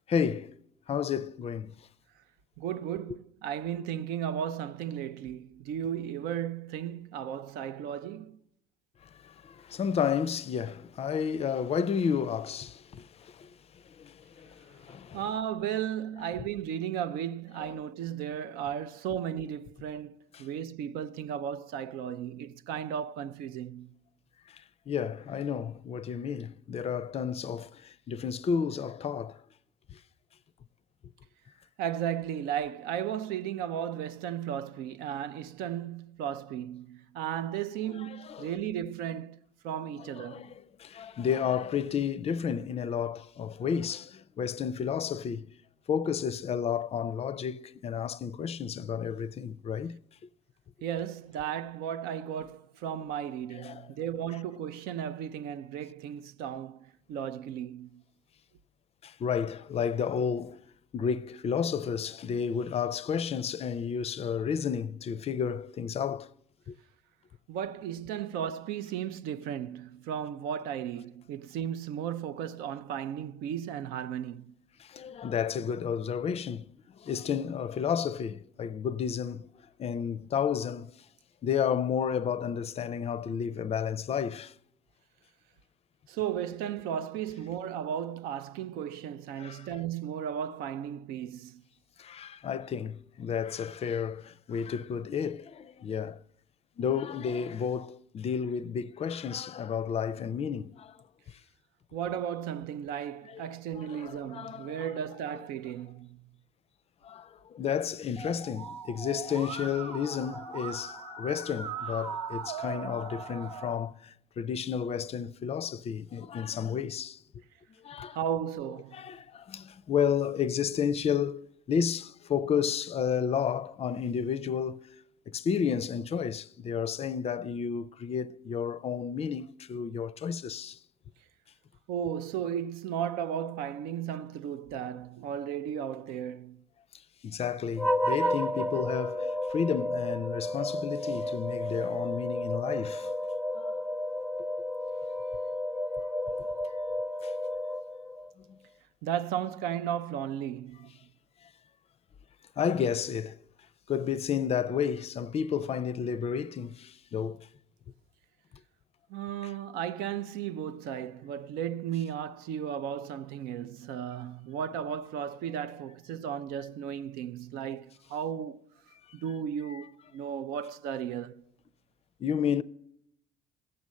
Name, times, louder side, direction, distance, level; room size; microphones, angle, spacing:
voice 1, 0.1-0.5 0.9-1.7 9.2-13.5 14.0-15.2 16.4-16.5 24.5-29.4 38.2-38.5 40.2-45.5 45.9-50.0 53.6-53.8 59.0-60.6 60.9-66.3 66.7-66.8 74.8-79.5 79.8-80.9 81.4-84.5 89.4-89.7 92.0-96.2 96.8-101.0 103.3-103.4 103.8-104.9 107.0-117.2 117.8-118.2 118.9-121.4 121.7-124.9 125.3-130.8 137.2-143.1 143.6-143.7 147.2-147.3 152.6-153.4 153.9-157.5 172.2-172.6, left 7 dB, 40° left, 0.5 m, -31 dB
voice 2, 2.6-8.4 15.1-23.9 31.8-40.5 50.8-58.0 67.5-74.5 86.1-91.6 101.9-106.2 118.1-119.0 131.9-136.6 149.0-150.9 159.1-168.6 169.2-171.4, right 9 dB, 70° right, 0.5 m, -35 dB
Musical instrument, 108.2-113.7, right 5 dB, 90° right, 1.3 m, -39 dB
sound 1, 137.8-148.3, left 1 dB, 10° right, 0.8 m, -32 dB
16.0 x 7.1 x 6.3 m
hypercardioid pair, 55°, 16 cm